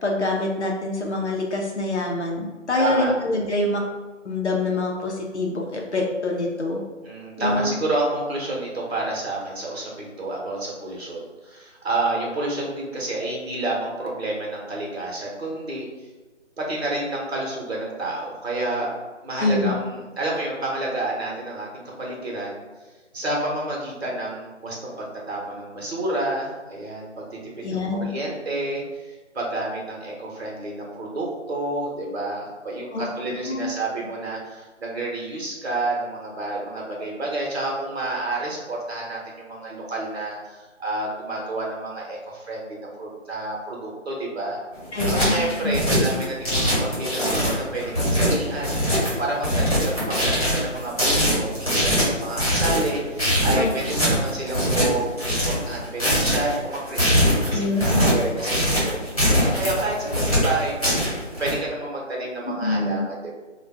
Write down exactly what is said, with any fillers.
paggamit natin sa mga likas na yaman, tayo rin Tama. talaga yung makaramdam ng mga positibong epekto nito, Hmm, 'di tama ba? siguro ang konklusyon nito para sa'kin sa usaping 'to about sa polusyon, ah, yung polusyon din kasi ay hindi lamang problema ng kalikasan kundi pati na rin ng kalusugan ng tao. Kaya Hmm. mahalagang alam mo yun, pangalagaan natin ang ating kapaligiran sa pamamagitan ng wastong pagtatapon ng basura, ayan, pagtitipid ng 'Yan. kuryente, paggamit ng eco-friendly na produkto, 'di ba? Pa yung katulad ng Oo. sinasabi mo na nagre-reuse ka ng mga ba mga bagay-bagay tsaka kung maaari suportahan natin yung mga lokal na, ah, gumagawa ng mga eco-friendly na pro na produkto, 'di ba? Tsaka siyempre madami na ding mga pagkikataon na puwede kang salihan para magtanim ka magtanim ka ng mga puno, minsan yung mga kasali ay puwede mo naman silang su suportahan pinansiyal o mag-receive ng simpleng awareness donation. Kaya kahit sa tabi-bahay mo, puwede ka namang magtanim ng mga halaman, 'di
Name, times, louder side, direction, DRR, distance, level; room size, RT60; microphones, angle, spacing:
voice 1, 0.0-3.8 4.2-6.8 7.4-7.7 19.4-19.8 27.6-28.1 32.9-33.1 33.5-33.7 44.9-46.1 53.6-53.7 57.5-58.1 62.6-63.0, left 2 dB, 60° left, 0 dB, 0.6 m, -25 dB
voice 2, 2.8-3.1 7.0-15.9 16.6-18.9 19.2-22.6 23.1-44.6 45.1-63.4, right 2 dB, 55° right, -3 dB, 1.0 m, -29 dB
sound 1, 44.7-61.5, equal, 30° left, 1.1 m, -22 dB
2.5 x 2.3 x 3.5 m, 1.2 s
figure-of-eight pair, 175°, 38 cm